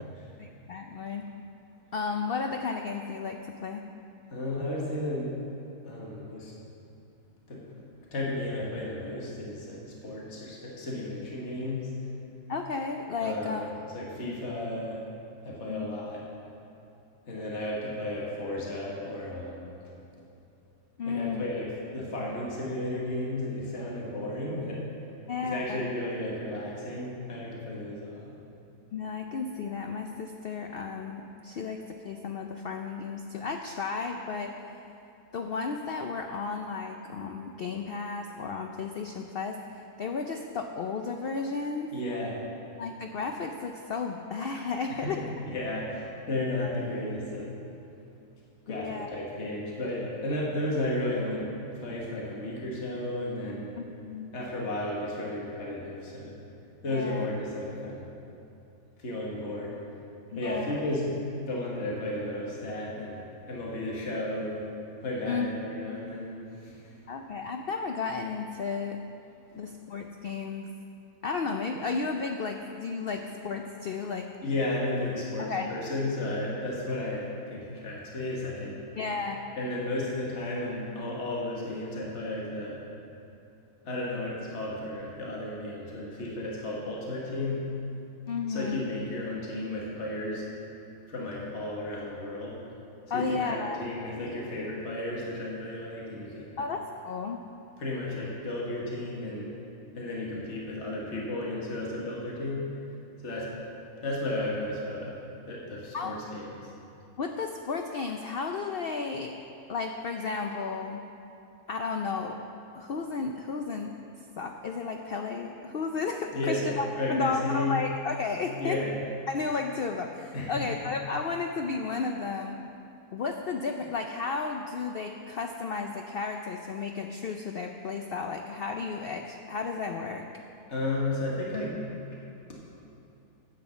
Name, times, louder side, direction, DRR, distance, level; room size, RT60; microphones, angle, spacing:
voice 1, 0.4-1.3 1.9-3.8 12.5-13.7 14.2-14.4 15.7-15.9 21.0-21.5 25.3-25.8 28.9-34.6 35.3-39.6 40.0-41.9 42.7-45.2 48.7-49.1 53.8-54.3 56.9-57.3 60.3-60.7 65.3-65.7 67.1-69.0 69.5-70.7 71.2-74.3 75.4-75.8 79.0-79.4 88.3-88.9 93.1-93.9 96.6-97.5 105.9-106.2 107.2-109.4 109.7-111.0 111.7-112.4 112.7-113.9 114.4-118.8 119.3-122.6 123.1-130.3, left 4 dB, 90° left, 4 dB, 0.5 m, -33 dB
voice 2, 4.3-5.3 5.8-6.5 7.5-7.7 8.1-11.8 13.2-13.7 13.9-15.0 15.4-16.2 17.3-19.7 21.1-24.8 25.4-28.3 41.9-42.4 45.0-47.5 48.7-51.4 51.7-53.7 54.3-56.4 56.8-58.1 59.0-59.7 60.4-64.6 65.0-66.8 69.5-69.6 74.4-78.8 79.6-82.8 83.8-87.6 88.5-90.4 91.1-92.6 93.1-96.5 97.8-99.5 100.0-102.7 103.2-103.5 104.0-105.1 105.5-106.7 116.3-117.8 118.6-118.9 120.3-120.5 130.7-131.7, left 1 dB, 45° left, -4 dB, 1.9 m, -33 dB
10.0 x 7.6 x 7.1 m, 2.7 s
omnidirectional pair, 1.7 m